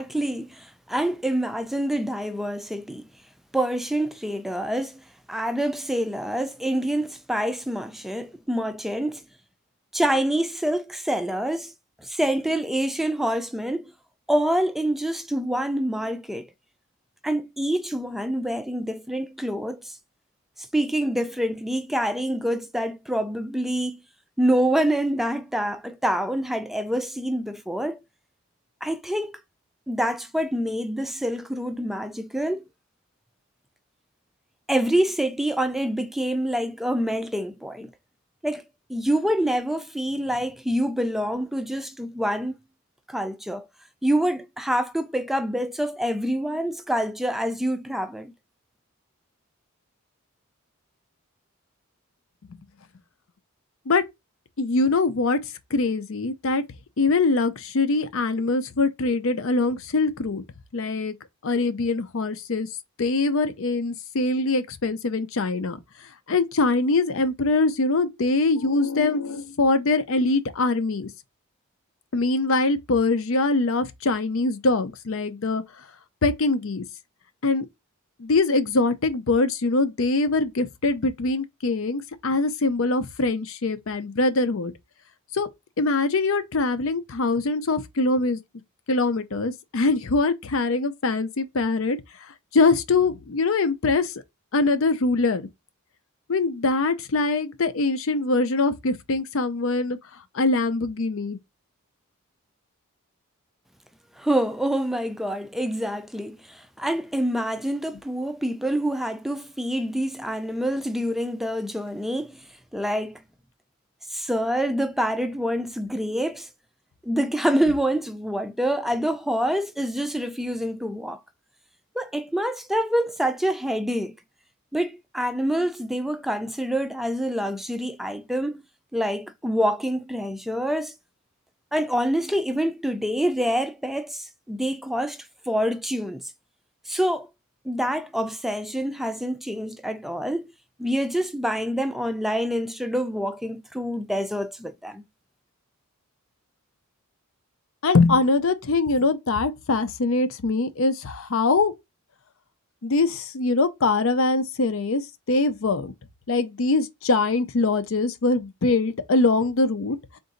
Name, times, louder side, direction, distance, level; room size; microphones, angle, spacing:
voice 1, 0.0-3.1 3.5-5.0 5.3-9.2 9.9-11.7 12.0-13.9 14.3-16.5 17.2-20.0 20.6-24.0 24.4-28.0 28.8-29.4 29.9-32.6 34.7-37.9 38.4-38.6 38.9-42.5 43.1-43.7 44.0-48.3 104.2-113.2 114.1-116.5 117.0-121.2 121.9-124.2 124.7-128.6 128.9-130.9 131.7-136.3 136.9-137.3 137.6-140.5 140.8-145.0, equal, ahead, 0.3 m, -26 dB
voice 2, 54.6-55.4 55.7-56.6 57.0-60.4 60.7-61.2 61.4-62.7 63.0-65.8 66.3-71.1 72.1-75.6 76.2-76.8 77.4-77.7 78.2-84.7 85.3-85.5 85.8-88.4 88.9-92.0 92.5-94.1 94.5-95.4 96.3-100.0 100.3-101.4 147.8-151.7 152.8-155.0 155.3-155.9 156.3-160.0, left 3 dB, 65° left, 0.5 m, -23 dB
3.8 x 2.6 x 3.8 m
head